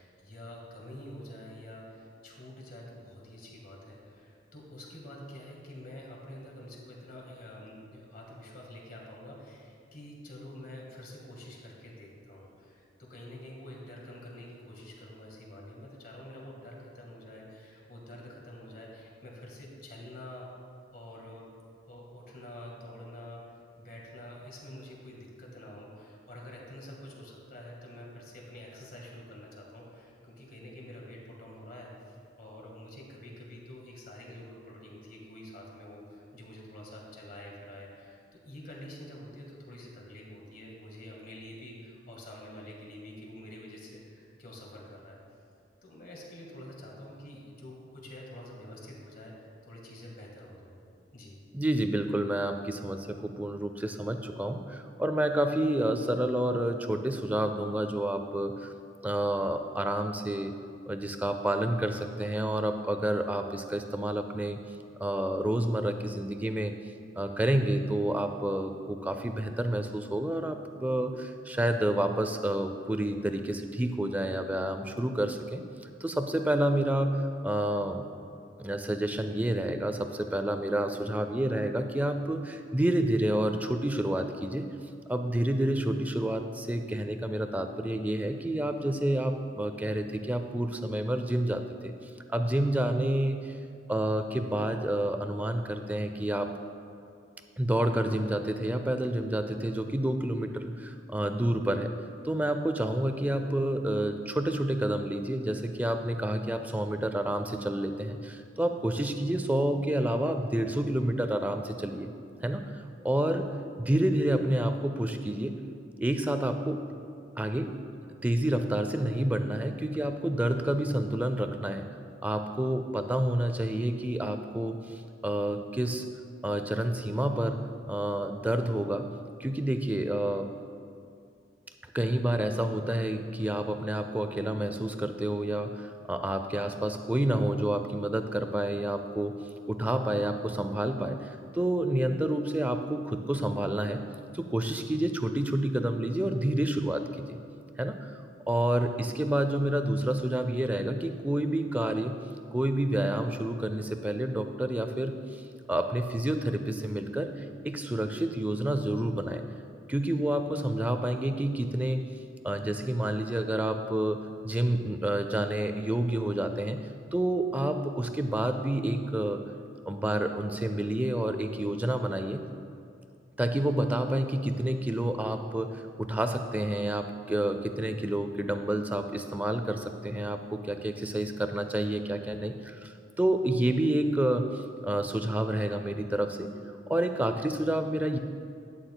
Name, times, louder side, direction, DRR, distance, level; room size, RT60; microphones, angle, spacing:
voice 1, 0.0-20.5 20.9-21.5 21.9-45.2 45.8-50.8 51.1-51.4, left 1 dB, 50° left, -2 dB, 1.6 m, -47 dB
voice 2, 51.5-58.7 59.0-60.6 60.9-64.6 65.0-66.7 67.1-75.6 76.0-78.1 78.6-84.7 85.1-91.9 92.3-93.6 93.9-96.5 97.6-101.9 102.2-112.1 112.4-113.5 113.8-115.6 116.0-116.9 117.4-117.8 118.2-121.9 122.2-126.0 126.4-127.6 127.9-129.1 129.4-130.6 131.9-139.4 139.7-144.0 144.3-147.5 147.8-148.0 148.5-152.2 152.5-155.4 155.7-159.4 159.9-162.0 162.4-169.4 169.9-172.4 173.4-186.5 186.9-188.2, right 1 dB, 10° right, 7 dB, 0.4 m, -29 dB
11.5 x 8.9 x 2.2 m, 2.4 s
head